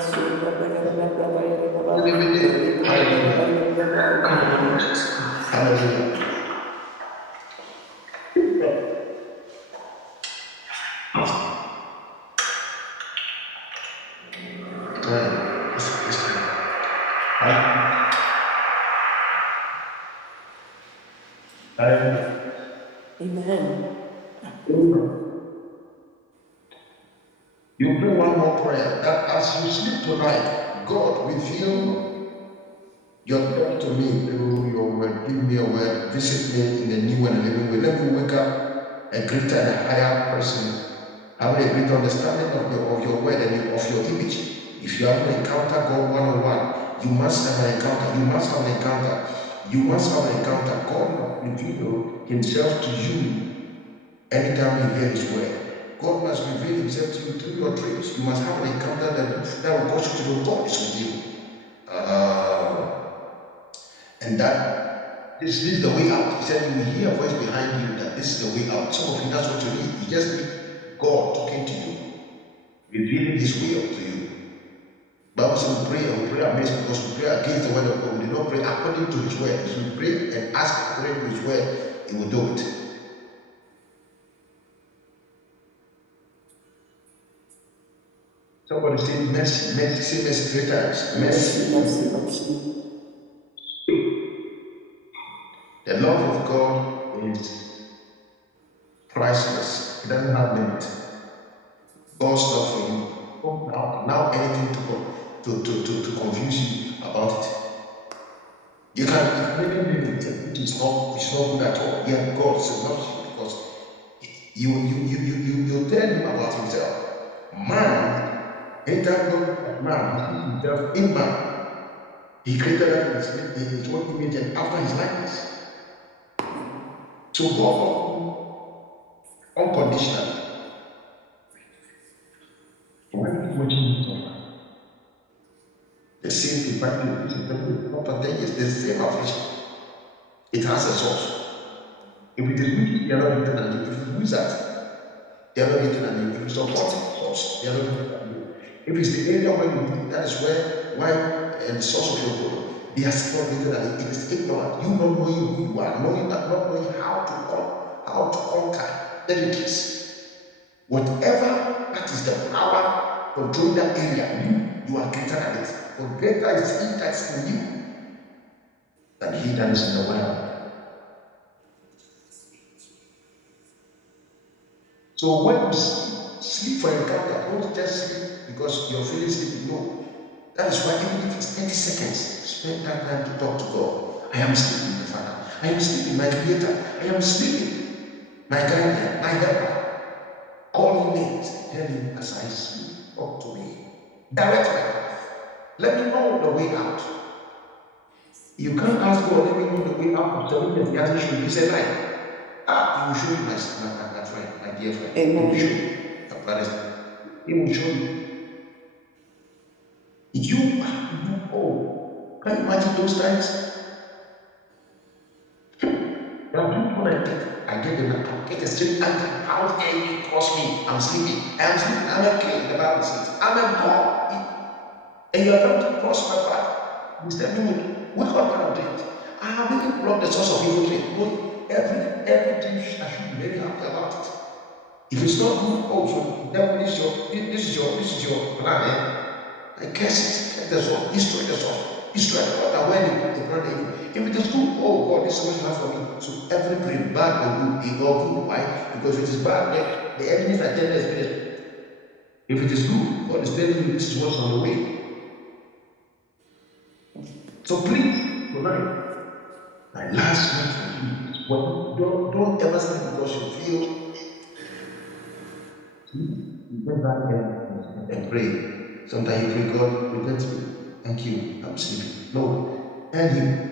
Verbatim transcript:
Amen. You pray one more prayer that as you sleep tonight, God reveal your prayer to me through your word. Give me a word. Visit me in the new and living way. Let me wake up a greater and a higher person. Having a greater understanding of your, of your word and of your image. If you have an encounter God one on one, you must have an encounter. You must have an encounter. You must have an encounter. God will reveal himself to you anytime you hear his word. God must reveal himself to you through your dreams. You must have an encounter that, that will cause you to know God is with you. Uh, and that this, this is the way out. He said you will hear a voice behind you that this is the way out. Some of you, that's what you need. You just need God talking to you, revealing his will to you. Bible says we pray and we pray amiss because we pray against the word of God. We do not pray according to his word. If we pray and ask according to his word, he will do it. Somebody say mercy, mercy, say mercy three times. Mercy, mercy, mercy. The love of God is priceless. It doesn't have limit. God's love for you. Now, now anything to, to, to, to, to confuse you about it. You can really it's not it's not good at all. Yeah, God loves you because you you you you you, you tell him about himself. Man, anytime God man, he sees himself in man. He created us in his own image and after his likeness. So God unconditionally. The same thing, not is the same affliction. It has a source. If it is weak, they are not written on you. If you lose that, they are not written on you. If you support the source, they are not written on you. If it's the area where you think that is where, why, and the source of your problem, they are not written on you. It is ignorant. You not knowing who you are, knowing that, not knowing how to conquer, how to conquer enemies. Whatever that is the power controlling that area, you, you are greater than it. For greater is he that's in you than he that is in the world. So when you sleep, sleep for encounter, don't just sleep because you're feeling sleepy. No. That is why even if it's thirty seconds, spend that time to talk to God. I am sleeping, my Father. I am sleeping, my Creator. I am sleeping, my guardian, my helper. Call him names. Tell him as I sleep, talk to me. Direct my life. Let me know the way out. You can't ask God, let me know the way out after seven years. He hasn't shown you. He said, like, ah, he will show you, my, my, my friend, my dear friend. Amen. He will show you. Your brothers. He will show you. You, you, oh, can you imagine those times? There are people like that. I get them, I get a straight anger. How dare you cross me? I'm sleeping. I'm sleeping. I'm a king. The Bible says, I'm a God. And you are trying to cross my path. Instead, you would, what kind of dreams? I have even blocked the source of evil dream. But every every dream I should be very happy about it. If it's not good, also, then this is your this is your this is your plan, eh? I guess it. Get the source, destroy the source, destroy the water when the brother evil. If it is good, oh God, this is what you have for me. So every dream, bad or good, is all good. Why? Because if it is bad, then the enemy's agenda is finished. If it is good, God is telling you this is what's on the way. So please, tonight, my last word for you is what, don't, don't ever sleep because you feel. You go back there and pray. Sometimes you pray, God, protect me. Thank you, I'm sleeping. No, tell him,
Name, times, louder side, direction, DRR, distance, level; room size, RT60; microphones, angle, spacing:
voice 1, 0.0-2.0 2.4-4.3 14.9-15.0 23.2-23.7 24.4-24.5 31.7-32.0 49.9-50.2 50.5-50.6 91.2-92.6 117.9-118.1 126.5-126.9 146.7-146.8 205.1-205.7 257.1-257.3 264.2-264.3 264.6-265.7, right 1 dB, 35° right, 1 dB, 0.4 m, -24 dB
voice 2, 1.9-2.5 2.9-3.5 5.5-6.1 8.3-8.8 11.1-11.4 15.0-15.4 15.7-16.4 17.4-17.8 21.8-22.2 24.7-25.1 27.8-30.4 30.7-32.0 33.3-38.4 39.1-40.7 41.4-44.4 44.8-52.0 52.3-53.4 54.3-55.7 56.0-61.2 61.9-62.9 63.9-64.6 65.4-70.4 71.0-71.9 72.9-74.2 75.4-82.7 88.7-91.9 93.9-94.0 95.1-95.2 95.9-96.8 97.1-97.6 99.1-100.9 102.2-103.0 103.4-107.5 108.9-113.5 114.5-116.9 117.5-118.2 118.9-121.4 122.4-125.4 127.3-128.2 129.6-130.2 133.1-134.4 136.2-139.4 140.5-141.3 142.4-144.5 145.6-150.6 150.9-151.3 151.6-157.6 158.1-158.9 159.3-159.8 160.9-161.6 161.9-162.9 163.4-164.6 164.8-165.7 166.0-167.7 169.2-170.3 175.2-176.1 176.4-178.2 178.6-179.9 180.6-184.0 184.3-187.7 188.5-189.8 190.7-192.9 193.2-193.7 194.3-195.1 195.8-197.1 198.6-201.9 202.7-205.8 206.3-206.7 207.5-208.0 210.3-211.8 212.4-213.5 215.8-216.0 216.5-217.4 217.6-224.4 225.3-226.6 227.2-227.8 228.2-228.9 229.2-231.3 231.7-234.1 235.1-239.0 239.8-241.8 242.1-249.8 250.2-251.3 252.5-254.8 257.6-258.3 258.5-258.8 259.9-263.9 266.1-266.3 266.7-268.6 269.1-270.6 271.0-272.5 273.1-273.5, left 1 dB, 55° left, -2 dB, 0.6 m, -23 dB
voice 3, 3.9-5.5 6.2-6.3 10.7-10.9 14.3-19.5, right 1 dB, 85° right, -4 dB, 0.7 m, -23 dB
5.6 x 2.2 x 2.8 m, 2.5 s
head